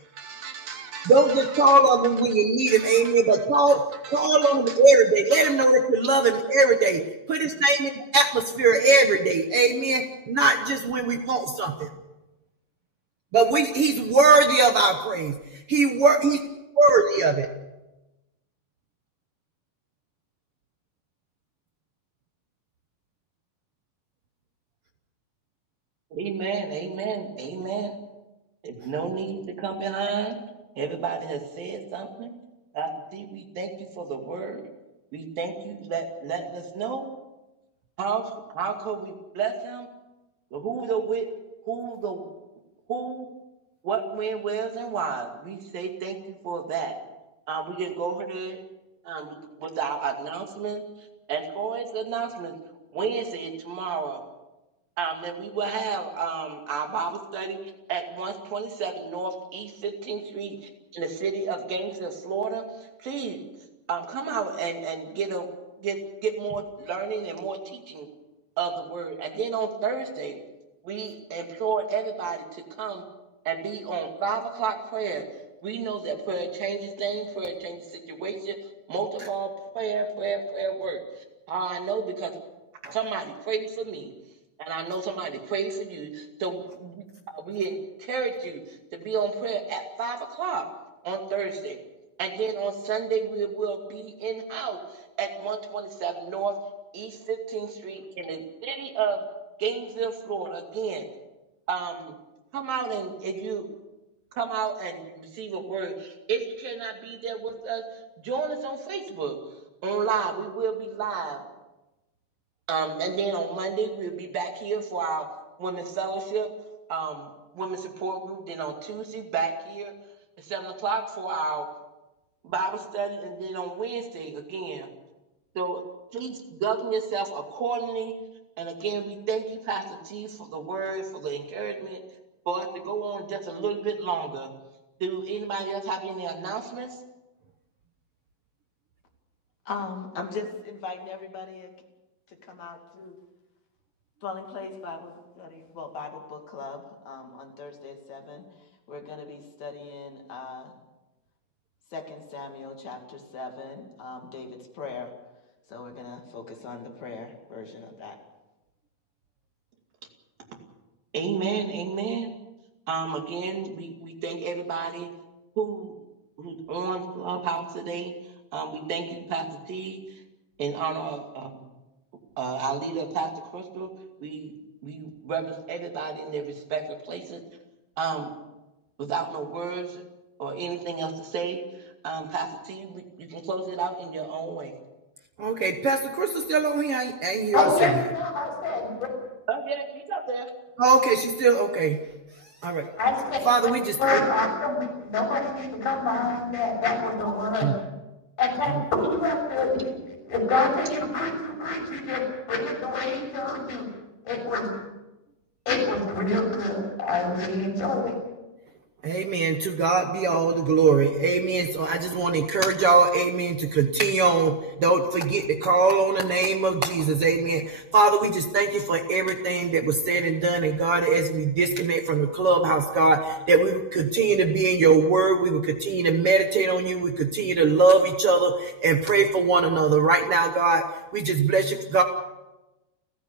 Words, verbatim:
Don't just call on him when you need him, amen, but call, call on him every day. Let him know that you love him every day. Put his name in the atmosphere every day, amen, not just when we want something. But we, he's worthy of our praise. He wor- he's worthy of it. Amen, amen, amen. There's no need to come behind. Everybody has said something. Doctor T, we thank you for the word. We thank you let letting us know how how could we bless him, who the with who the who, what, when, where's, and why. We say thank you for that. Uh, we can go ahead um, with our announcements. As far as the announcements, Wednesday tomorrow. Um, then we will have um, our Bible study at one twenty-seven Northeast fifteenth Street in the city of Gainesville, Florida. Please um, come out and, and get a get get more learning and more teaching of the word. And then on Thursday, we implore everybody to come and be on five o'clock prayer. We know that prayer changes things, prayer changes situation. Most of all, prayer, prayer, prayer works. How I know because somebody prayed for me. And I know somebody prayed for you. So uh, we encourage you to be on prayer at five o'clock on Thursday. And then on Sunday, we will be in-house at one twenty-seven North East fifteenth Street in the city of Gainesville, Florida. Again, um, come out and if you come out and receive a word. If you cannot be there with us, join us on Facebook on live. We will be live. Um, and then on Monday, we'll be back here for our Women's Fellowship, um, Women's Support Group. Then on Tuesday, back here at seven o'clock for our Bible study. And then on Wednesday, again. So please govern yourself accordingly. And again, we thank you, Pastor T, for the word, for the encouragement, for us to go on just a little bit longer. Do anybody else have any announcements? Um, I'm just inviting everybody to come out to Dwelling Place Bible Study, well, Bible Book Club um, on Thursday at seven. We're going to be studying uh, Second Samuel chapter seven, um, David's prayer. So we're going to focus on the prayer version of that. Amen, amen. Um, again, we, we thank everybody who who's on Clubhouse today. Um, we thank you, Pastor T, in honor of um, uh, our leader, Pastor Crystal. We we reverence everybody in their respective places. Um, without no words or anything else to say, um, Pastor T, we, you can close it out in your own way. Okay, Pastor Crystal still on here. I ain't, I ain't hear her say that. Oh yeah, she's up there. Okay, she's still okay. All right, Father, we just pray. Nobody needs to come behind that. That was the word. And then you have to. If God takes you to preach, preach, you just bring it the way He tells you. It was, it was real good. I really enjoyed it. Amen. To God be all the glory. Amen. So I just want to encourage y'all, amen, to continue on. Don't forget to call on the name of Jesus. Amen. Father, we just thank you for everything that was said and done. And God, as we disconnect from the clubhouse, God, that we will continue to be in your word. We will continue to meditate on you. We continue to love each other and pray for one another. Right now, God, we just bless you, God.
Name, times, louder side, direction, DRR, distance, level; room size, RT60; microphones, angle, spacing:
voice 1, 0.0-1.8 2.7-3.4 4.0-4.8 5.3-5.5 26.1-28.0 28.6-30.4 30.8-32.3 32.7-34.6 35.1-37.1 38.0-39.9 40.5-41.3 41.7-42.3 42.9-43.3 43.8-46.2 46.4-47.0 47.5-48.6 49.0-52.6 52.9-54.2 55.0-57.6 57.9-62.6 63.0-63.4 63.9-65.5 65.8-68.1 68.6-70.4 70.8-73.0 73.5-75.2 75.6-78.6 78.9-82.3 82.9-84.1 84.6-90.7 91.0-91.8 92.2-96.5 96.9-99.3 99.6-101.1 101.7-102.1 102.5-103.7 104.3-107.8 108.2-109.4 109.8-111.5 112.7-115.3 115.6-116.5 116.9-119.9 120.4-121.7 122.4-124.9 125.6-125.8 126.1-128.2 128.6-132.0 132.5-134.5 135.0-137.0 161.1-162.3 162.9-165.1 165.6-166.0 166.4-168.1 168.5-170.2 170.6-171.6 172.4-173.9 174.2-174.5 174.8-177.4 178.0-178.3 179.0-180.0 180.4-184.7 189.5-190.5, right 5 dB, 80° right, 4 dB, 4.3 m, -31 dB
voice 2, 1.1-3.8 4.1-7.0 7.3-11.9 13.3-15.4 15.7-16.4 16.8-17.5 82.8-82.9 185.4-187.7 190.8-192.0 192.6-192.9 193.4-194.2 197.6-197.7 198.7-198.8 209.0-230.9 231.1-232.0, right 4 dB, 60° right, 6 dB, 1.6 m, -21 dB
voice 3, 139.7-141.7 142.3-143.2 144.2-148.5 148.9-150.7 151.9-155.1 155.7-158.2, left 4 dB, 55° left, 3 dB, 3.9 m, -39 dB
voice 4, 187.5-189.1 193.0-193.7 194.0-197.7 198.4-203.8 204.2-204.7 205.7-208.2, left 3 dB, 90° left, 1 dB, 8.7 m, -26 dB
30.0 x 15.0 x 7.0 m, 1.0 s
omnidirectional pair, 4.0 m